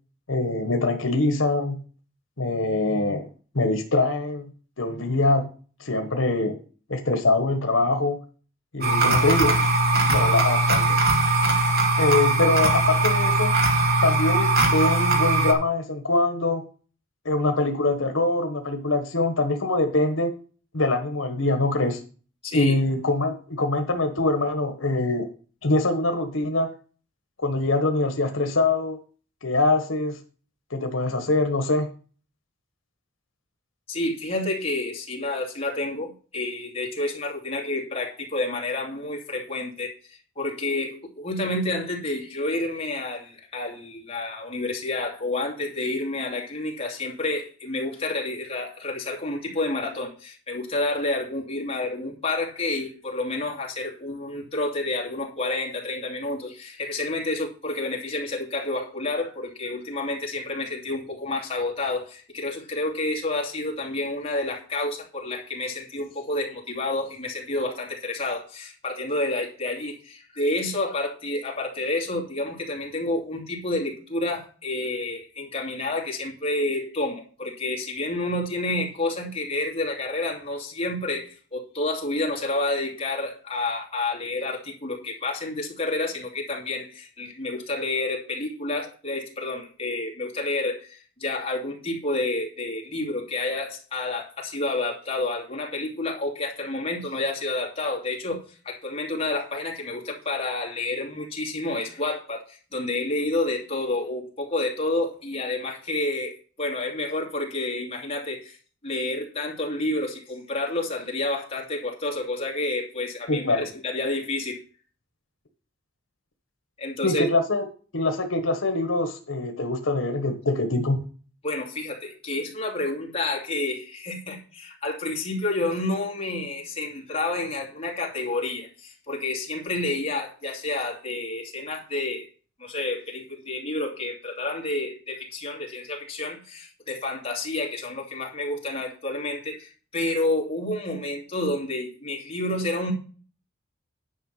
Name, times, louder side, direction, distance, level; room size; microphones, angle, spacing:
voice 1, 0.3-1.8 2.4-3.3 3.5-4.5 4.8-5.5 5.8-6.6 6.9-8.2 8.7-9.5 10.1-11.0 12.0-13.5 14.0-16.6 17.2-20.3 20.7-22.0 22.5-25.3 25.6-26.7 27.4-29.0 29.4-30.2 30.7-31.9 113.3-113.7 117.0-117.6 117.9-121.0, left 2 dB, 80° left, 1.3 m, -23 dB
sound 1, 8.8-15.5, right 2 dB, 50° right, 2.2 m, -20 dB
voice 2, 22.4-22.7 33.9-39.9 40.4-108.6 108.8-114.6 116.8-117.2 121.4-132.3 132.6-142.9, left 2 dB, 30° left, 2.6 m, -29 dB
10.5 x 5.7 x 5.6 m
head